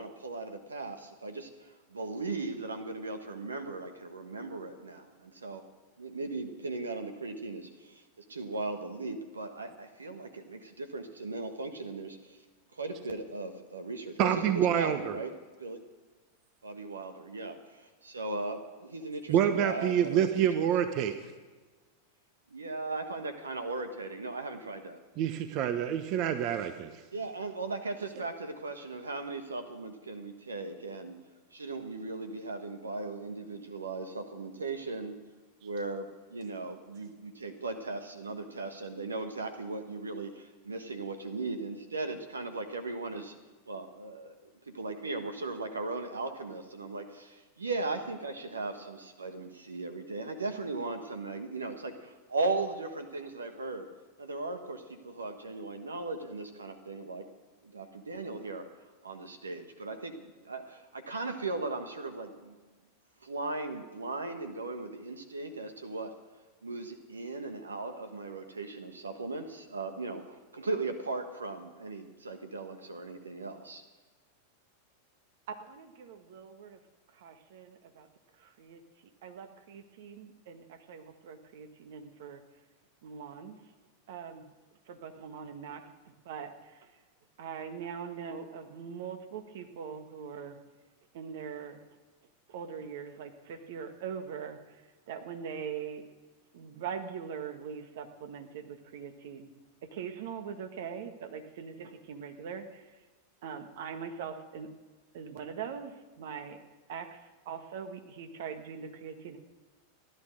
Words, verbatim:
to pull out of the past. If I just believe that I'm going to be able to remember it, I can remember it now. And so maybe pinning that on the creatine is, is too wild a leap, but I, I feel like it makes a difference to mental function, and there's quite a bit of uh, research. Bobby Wilder. Right, Billy? Bobby Wilder, yeah. So uh, he's an interesting What about guy. the lithium orotate? Yeah, I find that kind of irritating. No, I haven't tried that. You should try that. You should have that, I think. Yeah, well, that gets us back to the question of how many supplements can we take, and shouldn't we really be having bio-individualized supplementation where, you know, you, you take blood tests and other tests and they know exactly what you're really missing and what you need. Instead, it's kind of like everyone is, well, uh, people like me, are we're sort of like our own alchemists, and I'm like, yeah, I think I should have some vitamin C every day, and I definitely want some, like, you know, it's like all the different things that I've heard. Now, there are, of course, people who have genuine knowledge in this kind of thing, like Doctor Daniel here on the stage, but I think, I, I kind of feel that I'm sort of like flying blind and going with instinct as to what moves in and out of my rotation of supplements, uh, you know, completely apart from any psychedelics or anything else. I want to give a little word of caution about the creatine. I love creatine, and actually I will throw creatine in for Milan's, um, for both Milan and Max, but I now know of multiple people who are in their older years, like fifty or over, that when they regularly supplemented with creatine, occasional was okay, but like as soon as it became regular, um, I myself am, is one of those. My ex also, we, he tried to do the creatine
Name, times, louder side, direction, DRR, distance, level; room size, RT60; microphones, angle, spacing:
voice 1, 0.0-5.6 6.0-12.4 12.7-14.2 14.4-15.3 15.6-15.8 16.6-20.7 22.5-25.0 27.1-31.1 31.5-35.1 35.6-43.3 43.7-44.3 44.7-53.9 54.2-57.2 57.6-62.6 63.2-66.1 66.6-73.8, right 3 dB, 85° right, 7 dB, 1.3 m, -38 dB
voice 2, 14.2-15.2 19.3-21.1 25.2-27.0, right 9 dB, 45° right, 9 dB, 1.0 m, -27 dB
voice 3, 75.6-76.8 77.1-78.1 78.4-78.8 79.2-82.4 83.0-83.6 84.1-84.5 84.9-85.9 86.2-86.9 87.4-90.6 91.1-91.8 92.5-94.8 95.1-96.0 96.5-99.5 99.8-102.8 103.4-104.7 105.1-106.6 106.9-109.4, right 7 dB, 65° right, 7 dB, 1.6 m, -42 dB
15.5 x 11.5 x 6.5 m, 1.3 s
hypercardioid pair, 95°, 0 cm